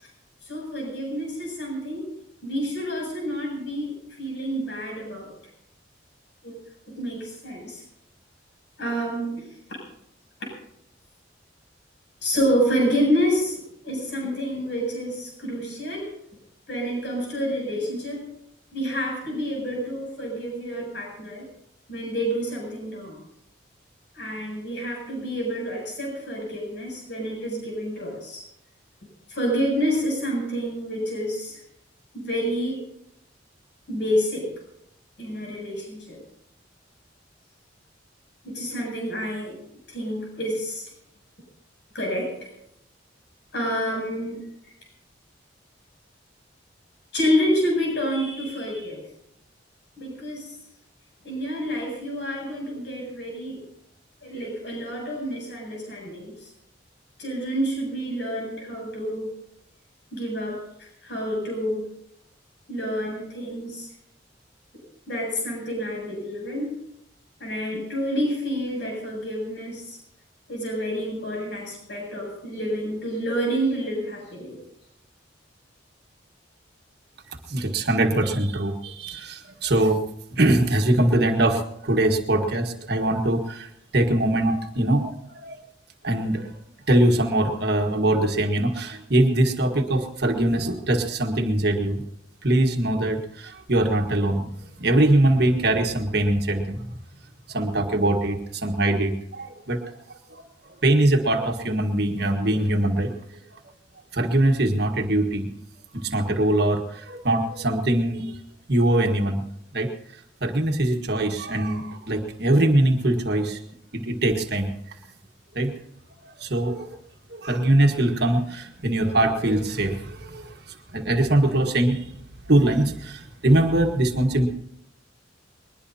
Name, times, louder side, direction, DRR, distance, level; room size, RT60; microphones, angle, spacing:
voice 1, 0.4-2.1 2.4-5.3 6.4-6.5 6.9-7.8 8.8-9.5 12.2-16.1 16.7-18.3 18.7-21.4 21.9-23.2 24.1-28.4 29.3-31.6 32.1-32.8 33.9-34.5 35.2-36.2 38.4-39.6 39.9-40.9 41.9-42.5 43.5-44.7 47.1-49.1 50.0-50.6 51.2-53.6 54.2-56.5 57.2-59.3 60.1-61.8 62.7-63.9 65.1-66.8 67.4-70.0 70.5-74.6, equal, 65° left, -1 dB, 7.7 m, -28 dB
voice 2, 77.5-80.0 80.3-85.6 86.0-86.5 86.9-92.0 92.4-96.8 97.5-100.0 100.3-100.4 100.8-103.1 104.1-105.5 105.9-108.4 108.7-109.4 109.7-109.9 110.4-113.6 113.9-114.7 115.5-115.7 116.2-116.9 117.3-122.2 122.5-124.5, right 1 dB, 60° right, 3 dB, 1.6 m, -22 dB
21.5 x 20.5 x 2.8 m, 0.74 s
head